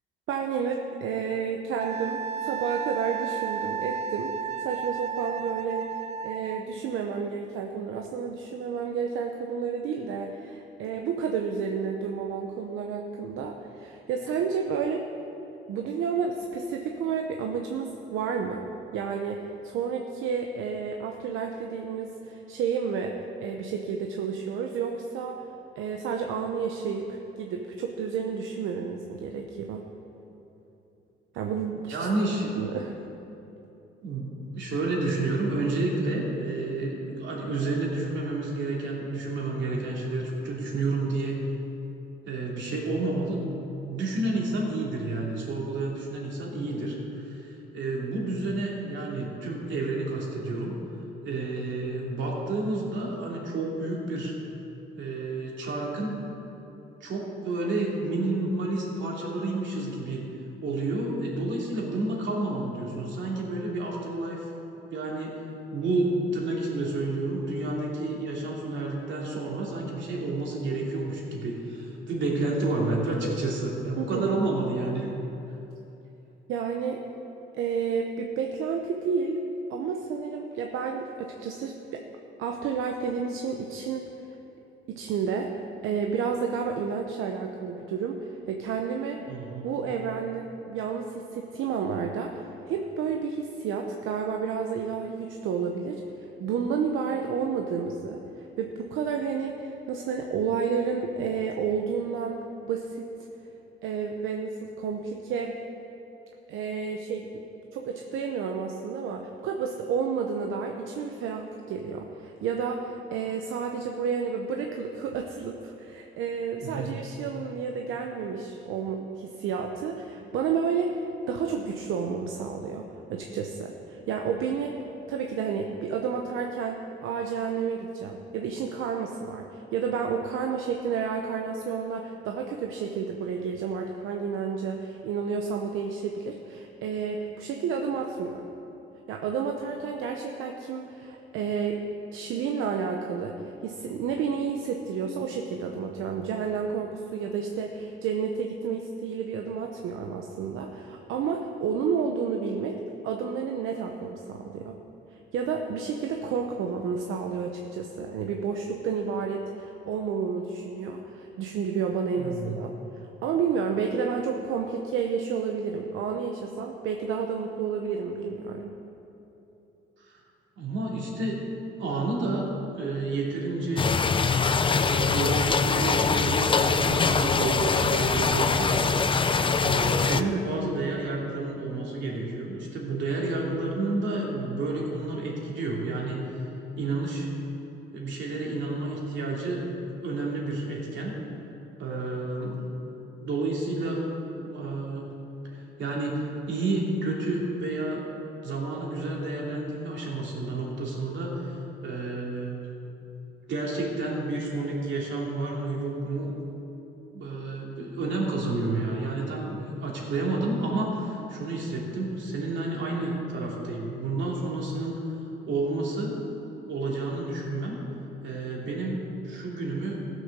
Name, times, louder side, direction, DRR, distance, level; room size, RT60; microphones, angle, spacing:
voice 1, 0.3-15.0 15.7-18.6 18.9-25.4 25.8-29.8 31.3-32.0 32.5-32.9 74.0-74.3 76.5-77.0 77.5-79.4 79.7-82.0 82.4-84.1 84.9-85.5 85.8-89.2 89.6-103.3 103.8-105.6 106.5-107.3 107.7-124.8 125.1-138.5 139.1-141.8 142.1-152.8 153.0-154.8 155.1-168.7, right 6 dB, 90° right, 2 dB, 0.8 m, -31 dB
Wind instrument woodwind instrument, 1.8-6.7, right 7 dB, 35° right, 0.4 m, -33 dB
voice 2, 31.9-32.6 34.0-41.4 42.2-43.6 43.8-50.7 51.2-54.4 55.0-56.2 57.0-60.3 60.6-64.5 64.9-65.4 65.7-75.1 89.3-89.7 116.6-117.0 162.2-162.6 170.0-170.2 170.6-171.4 171.8-173.9 174.7-179.3 179.6-186.4 186.8-187.3 187.9-189.7 190.0-191.2 191.8-192.8 193.2-194.0 194.4-195.2 195.5-198.0 198.4-202.8 203.5-206.3 207.1-215.0 215.5-216.2 216.7-217.8 218.2-220.0, right 2 dB, 70° right, -2 dB, 2.8 m, -30 dB
sound 1, 173.8-180.2, left 5 dB, 25° left, 0.5 m, -23 dB
15.5 x 6.4 x 6.7 m, 3.0 s
cardioid pair, 90°, 20 cm